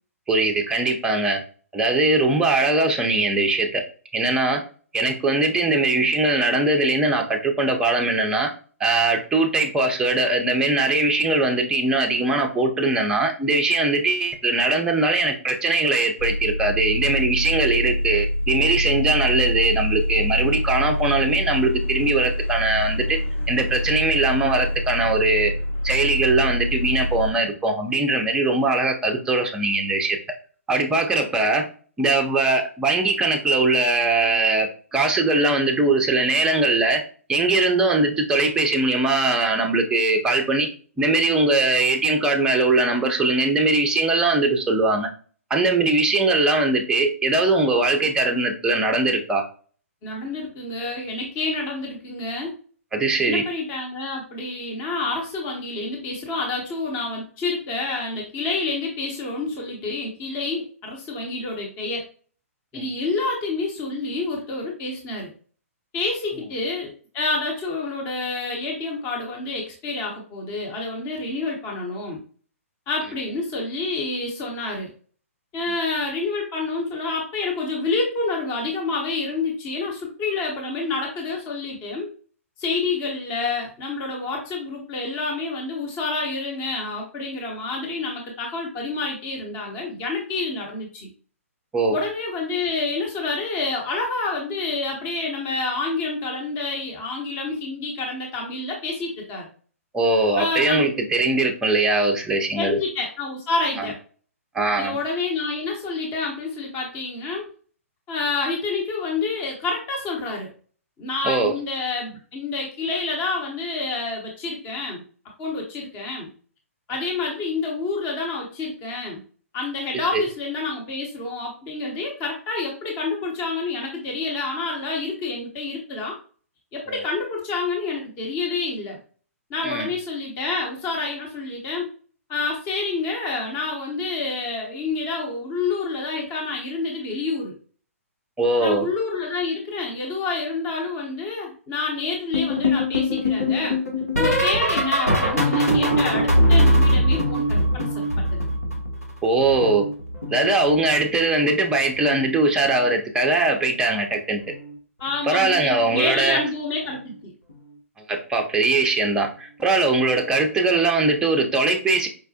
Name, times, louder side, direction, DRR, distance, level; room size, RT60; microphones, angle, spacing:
voice 1, 0.3-1.4 1.7-3.8 4.1-4.6 4.9-8.5 8.8-23.2 23.5-25.5 25.8-30.2 30.7-31.6 32.0-37.0 37.3-40.7 41.0-45.1 45.5-49.4 52.9-53.4 62.7-62.8 91.7-92.0 99.9-102.8 103.8-103.9 104.5-105.0 111.2-111.5 120.1-120.2 129.6-129.9 138.4-138.9 149.2-149.9 150.3-154.4 155.3-156.4 158.1-162.1, right 2 dB, 10° right, 3 dB, 0.5 m, -21 dB
sound 1, 16.2-27.3, left 1 dB, 55° left, 0.5 m, -25 dB
voice 2, 50.0-52.5 53.2-62.0 62.7-65.3 65.9-72.2 72.9-74.9 75.5-82.1 82.6-91.1 91.9-99.5 100.4-100.9 102.6-104.0 104.8-107.5 108.1-110.5 111.0-115.0 115.4-116.3 116.9-119.2 119.5-126.2 126.7-129.0 129.5-131.9 132.3-137.5 138.6-143.8 144.1-148.5 155.0-157.3, left 3 dB, 25° left, 0 dB, 0.9 m, -28 dB
sound 2, 142.3-149.1 149.4-151.0 152.0-152.3 152.6-152.9 154.5-154.7 155.1-155.3 156.9-157.0, equal, 85° left, 1.1 m, -21 dB
4.9 x 2.1 x 2.7 m, 0.41 s
figure-of-eight pair, 120°, 8 cm